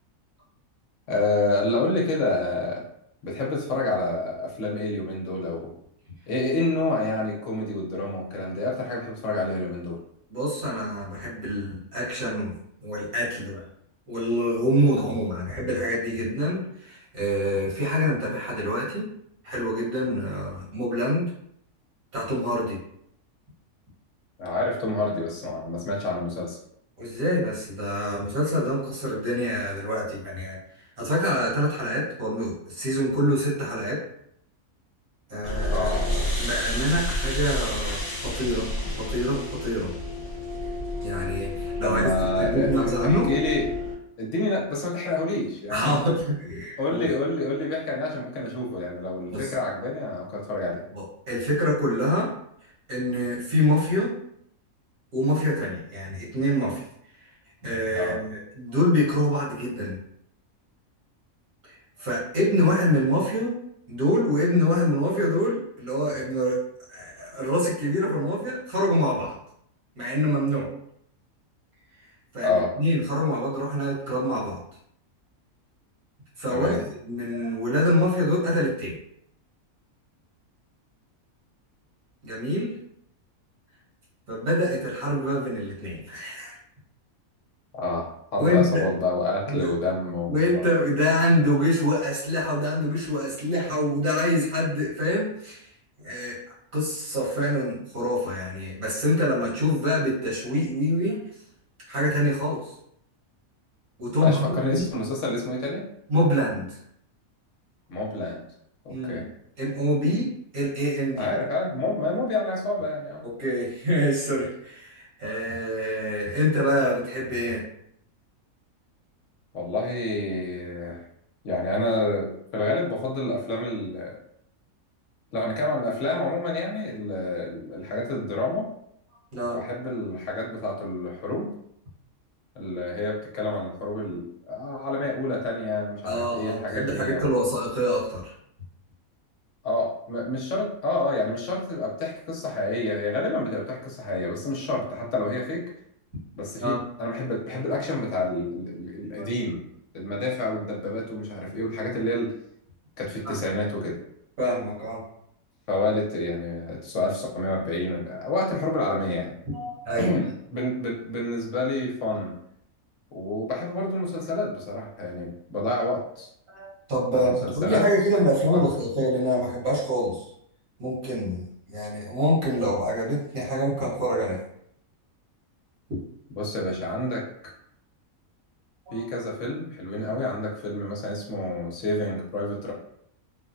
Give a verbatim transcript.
أه اللي اقول لي كده، بتحب تتفرج على افلام ايه اليومين دول؟ او ايه ايه النوع يعني الكوميدي والدراما والكلام ده؟ إيه اكتر حاجه بتحب تتفرج عليها اليومين دول؟ بص، انا بحب الاكشن والقتل بقى والغموض عموما. انا بحب الحاجات دي جدا. آه، في حاجه انا متابعها دلوقتي حلوه جدا، آه، موبلاند بتاع توم هاردي. عارف توم هاردي بس ما ما سمعتش عن المسلسل. ازاي بس؟ ده المسلسل ده مكسر الدنيا دلوقتي يعني. أنا اتفرجت على ثلاث حلقات، هو السيزون كله ست حلقات. آه، بأمانة حاجة خطيرة خطيرة خطيرة يعني. لو طب عايز ما تديك نبذة احكي عنه. لي، اديني، لا بس ما تحرقهوليش يعني. حاضر. قول لي قول لي قول لي بيحكي عن ايه عشان ممكن اشوفه، يعني لو الفكره بص، عجباني انا ممكن اتفرج عليه. الفكرة كلها إن في مافيا ومافيا تانية، يعني اتنين مافيا. اه. آه، دول بيكرهوا بعض جدا. فابن واحد من المافيا دول وابن واحد من المافيا دول اللي هو ابن الراس الكبيرة في المافيا خرجوا مع بعض، مع إنه ممنوع. اه. فالاتنين خرجوا مع بعض، راحوا نايت كلاب مع بعض. فواحد تمام. من ولاد المافيا دول قتل التاني. جميل. فبدأت الحرب بقى بين الاتنين. اه، حرب وانت عصابات بقى وقتل ودم وانت و... ده عنده جيش واسلحه وده عنده جيش واسلحه وده عايز حد فاهم. آه، قصه فعلا خرافه يعني. بس انت لما تشوف بقى بالتشويق وي وي حاجه تانية خالص. وتوم معلش فكرني اسم هاردي. المسلسل اسمه ايه تاني؟ موبلاند. موبلاند. اوكي. ام او بي ال اي ان دي. عارف عارف موب ما موب يعني عصابه يعني اه. اوكي. سوري. آه، انت بقى بتحب ايه؟ والله يعني انا في الغالب بفضل الافلام ال... لو هنتكلم عن الافلام عموما يعني ال- الحاجات الدراما. لا. بحب الحاجات بتاعت الحروب، اللي هي بتتكلم عن الحروب العالمية أولى تانية مش عارف إيه اه، الحاجات بتحب دي الحاجات يعني. الوثائقيه اكتر. اه م- مش شرط اه اه يعني مش شرط تبقى بتحكي قصة حقيقية، هي غالبا بتبقى بتحكي قصة حقيقية بس مش شرط حتى لو هي فيك. بس في اه. انا بحب بحب الاكشن بتاع ال- ال- القديم، المدافع والدبابات ومش عارف ايه والحاجات اللي هي ال- كانت في التسعينات وكده. فاهمك اه. فوالت يعني ألف وتسعمية وأربعين وقت الحرب العالمية يعني. ايوه. بن- بن- بالنسبة لي فن. وبحب برضه المسلسلات بصراحة، يعني بضيع وقت طب مع ما تقول لي حاجة مسلسلات كده من الأفلام أكتر. الوثائقية اللي أنا ما بحبهاش خالص. ممكن يعني ممكن لو عجبتني حاجة ممكن أتفرج عليها. بص يا باشا، عندك في كذا فيلم حلوين قوي. عندك فيلم مثلا اسمه سيفينج برايفت ران،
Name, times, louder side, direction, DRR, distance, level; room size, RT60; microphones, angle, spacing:
voice 1, 1.1-2.8 3.2-5.7 6.3-10.0 24.4-26.6 35.7-36.0 41.8-43.7 44.2-46.1 46.8-50.8 57.9-58.2 72.4-72.7 76.5-76.8 87.8-90.8 104.2-105.9 107.9-108.4 108.8-109.3 111.2-113.2 119.5-121.0 121.4-124.2 125.3-128.7 129.5-131.5 132.6-137.3 139.6-145.6 146.4-149.6 149.9-152.3 153.0-154.0 155.7-159.3 160.0-162.3 163.1-166.3 167.1-167.8 176.3-177.2 178.9-182.7, left 2 dB, 65° left, -2 dB, 0.9 m, -28 dB
voice 2, 10.3-12.5 12.8-13.6 14.1-19.0 19.4-21.3 22.1-22.8 27.0-30.6 31.0-34.0 35.3-35.9 36.4-38.7 39.0-39.9 41.0-42.1 42.4-43.3 45.7-47.1 49.3-49.5 50.9-52.3 52.9-54.1 55.1-56.8 57.6-60.0 62.0-63.5 63.9-66.6 66.9-69.3 70.0-70.7 72.3-74.6 76.4-79.0 82.2-82.7 84.3-86.6 88.4-88.9 89.5-89.7 90.3-95.7 96.0-96.4 96.7-101.2 101.9-102.7 104.0-104.9 106.1-106.8 108.9-109.2 109.6-110.3 110.5-111.3 113.2-117.6 129.3-129.6 136.0-138.3 146.6-146.8 149.2-149.3 153.2-153.4 154.4-155.0 159.5-160.1 166.5-170.2 170.8-174.4 175.9-176.0 178.9-179.0, equal, 75° right, -6 dB, 1.7 m, -25 dB
sound 1, 35.4-43.9, left 2 dB, 25° left, 1.0 m, -30 dB
3.3 x 2.1 x 2.5 m, 0.71 s
omnidirectional pair, 1.5 m